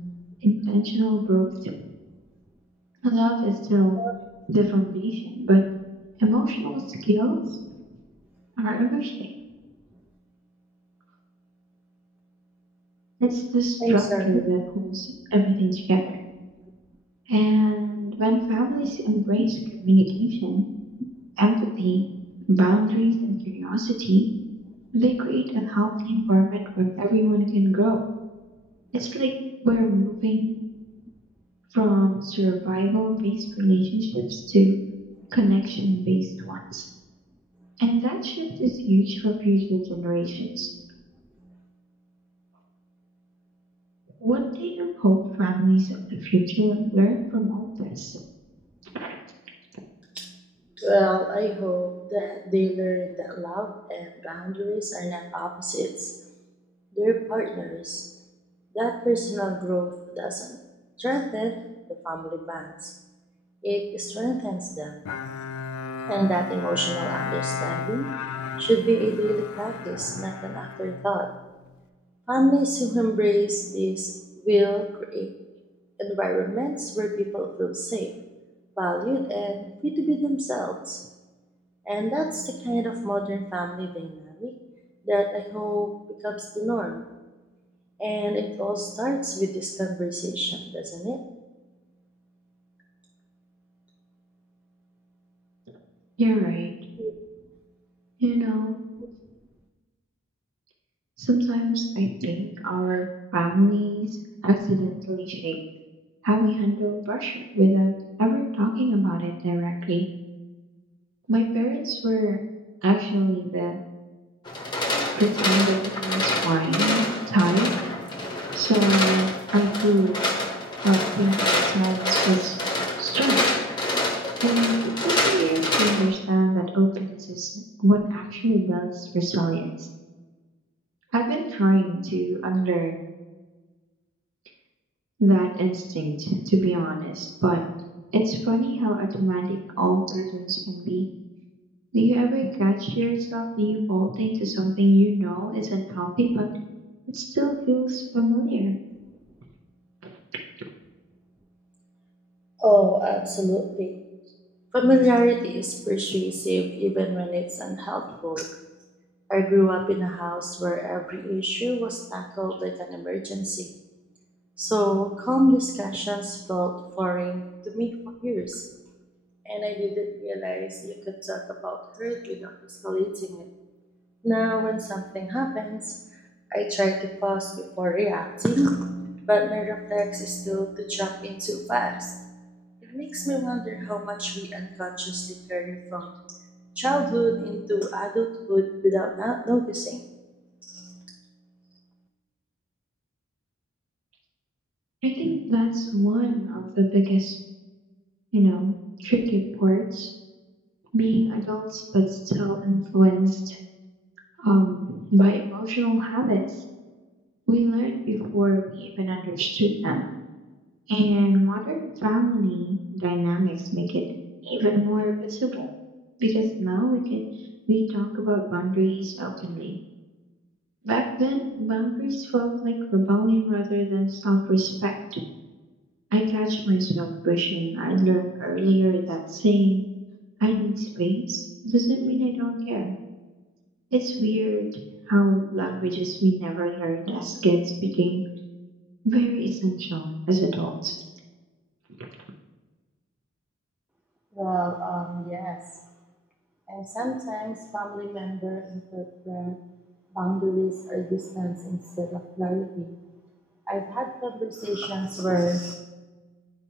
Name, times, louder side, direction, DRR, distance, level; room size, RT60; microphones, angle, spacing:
voice 1, 0.4-1.7 3.0-4.0 4.5-5.6 6.2-7.6 8.6-9.1 13.2-16.0 17.3-20.6 21.4-22.0 22.5-24.3 24.9-28.0 28.9-29.3 29.6-30.5 31.7-34.7 35.3-36.8 37.8-40.7 44.2-48.2 49.0-49.2 96.2-96.7 98.2-98.7 101.2-103.1 103.3-104.1 104.4-105.6 106.2-107.9 108.2-110.0 111.3-112.4 112.8-113.8 115.1-117.7 118.5-120.3 120.8-122.6 123.0-123.4 124.4-129.9 131.1-133.0 135.2-137.6 138.1-141.1 141.9-146.5 147.1-148.7 150.0-150.1 195.0-197.4 198.3-200.1 200.9-203.6 204.4-206.4 207.5-210.0 210.9-214.0 214.4-215.7 216.2-217.2 217.7-219.8 220.8-225.2 226.1-229.8 230.4-232.9 233.9-234.8 235.1-238.2 239.0-241.0, right 1 dB, 75° right, 1 dB, 0.6 m, -23 dB
voice 2, 13.8-14.3 50.1-50.3 50.8-56.1 57.0-58.0 58.7-60.6 61.0-61.6 62.0-62.9 63.6-65.0 66.1-68.1 68.6-71.3 72.3-75.3 76.0-78.2 78.8-81.0 81.9-84.5 85.1-85.9 86.2-87.0 88.0-91.2 97.0-97.1 152.6-154.0 154.7-158.5 159.3-163.7 164.6-167.9 168.2-168.6 169.5-173.5 174.2-176.2 176.5-182.4 182.9-186.1 186.8-190.0 190.7-191.0 244.4-245.6 246.7-249.6 250.1-253.0 253.7-255.7, equal, 5° right, -1 dB, 0.3 m, -26 dB
Bowed string instrument, 65.0-71.7, left 6 dB, 85° left, 0.3 m, -34 dB
sound 1, 114.5-126.1, left 1 dB, 20° left, 0.8 m, -26 dB
10.5 x 4.6 x 2.8 m, 1.2 s
head